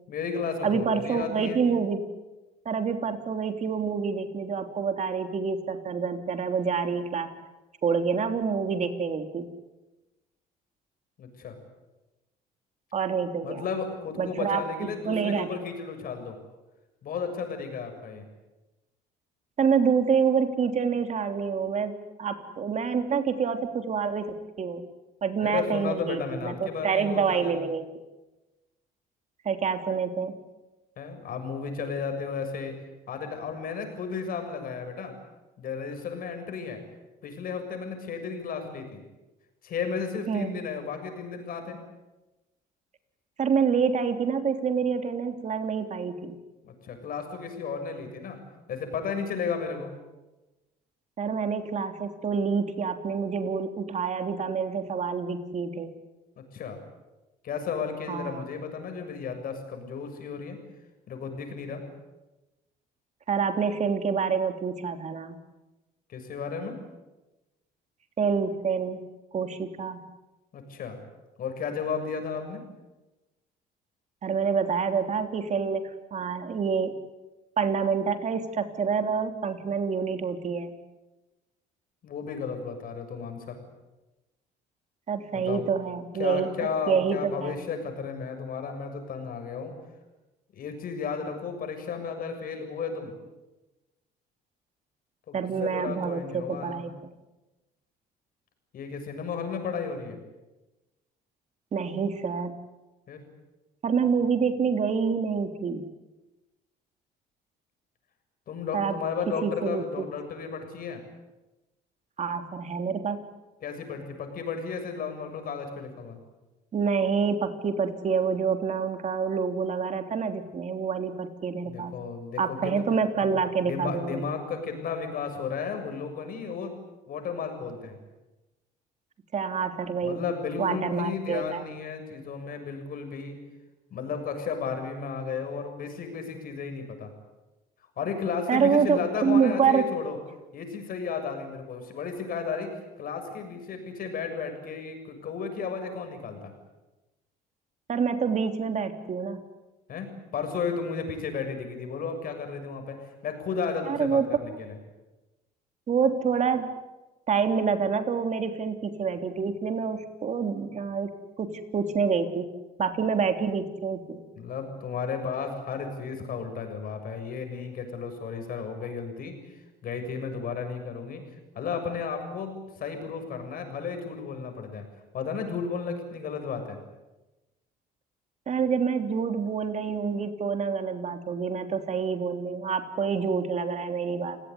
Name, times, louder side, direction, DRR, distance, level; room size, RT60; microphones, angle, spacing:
voice 1, 0.1-1.6 11.2-11.6 13.4-16.4 17.0-18.2 25.4-27.6 31.0-32.7 33.1-35.1 35.6-36.8 37.2-39.0 39.6-41.8 46.6-48.4 48.7-49.9 56.5-56.8 57.4-60.6 61.1-61.8 66.1-66.8 70.5-71.0 71.4-72.6 82.0-83.6 85.3-85.6 86.2-89.7 90.5-93.1 95.3-96.8 98.7-100.2 103.1-103.2 108.5-111.0 113.6-116.2 121.6-122.7 123.2-123.3 123.6-126.7 127.1-128.0 130.0-133.4 133.9-137.1 138.0-140.2 140.5-142.7 143.0-146.5 149.9-154.7 164.4-171.2 171.6-174.9 175.1-176.8, left 5 dB, 60° left, 6 dB, 7.0 m, -33 dB
voice 2, 0.6-2.0 2.6-7.3 7.8-9.4 12.9-13.6 14.2-15.6 19.6-21.9 22.2-24.8 25.2-27.8 29.4-30.3 40.3-40.6 43.4-46.4 51.2-55.9 58.1-58.4 63.3-65.4 68.2-69.0 69.3-70.0 74.2-77.0 77.6-80.7 85.1-87.5 95.3-96.9 101.7-102.5 103.8-105.9 108.7-108.9 109.3-109.8 112.2-113.2 116.7-121.9 122.4-124.3 129.3-130.2 130.6-131.6 138.5-139.8 147.9-149.4 153.9-154.6 155.9-156.7 157.3-161.1 161.4-162.5 162.8-164.2 178.5-184.4, right 6 dB, 45° right, 7 dB, 3.3 m, -27 dB
29.0 x 18.5 x 9.8 m, 1.1 s
cardioid pair, 110°, 17 cm